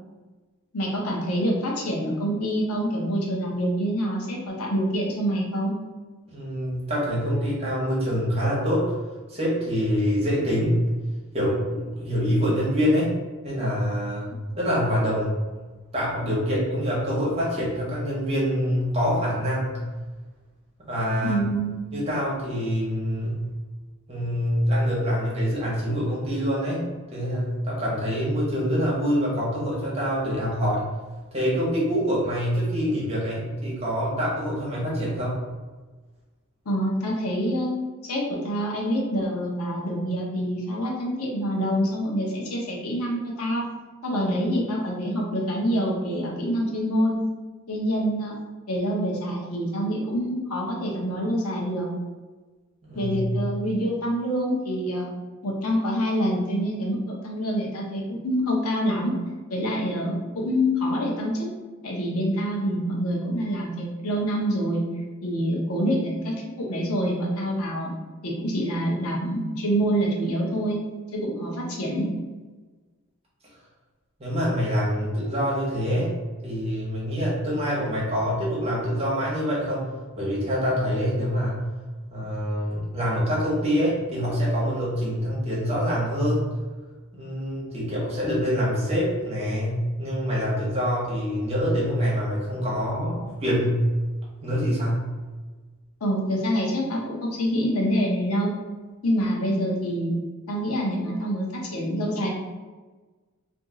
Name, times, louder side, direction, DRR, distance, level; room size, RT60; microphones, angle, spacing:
voice 1, 0.7-5.7 21.2-21.7 36.7-37.7 38.0-43.6 44.0-47.2 47.7-48.4 48.7-51.9 52.9-55.1 55.4-57.0 57.2-59.2 59.5-61.5 61.8-64.8 65.2-67.9 68.2-70.8 71.1-72.1 96.0-98.5 99.0-100.1 100.5-102.3, equal, 85° left, -2 dB, 0.7 m, -26 dB
voice 2, 6.3-8.9 9.3-10.8 11.3-13.1 13.4-15.4 15.9-19.8 20.8-21.4 21.9-23.4 24.1-26.9 27.1-30.9 31.3-35.4 52.8-53.3 74.2-76.1 76.4-81.6 82.1-86.5 87.1-93.9 94.4-95.1, equal, 30° right, -6 dB, 0.9 m, -25 dB
2.6 x 2.3 x 3.8 m, 1.3 s
head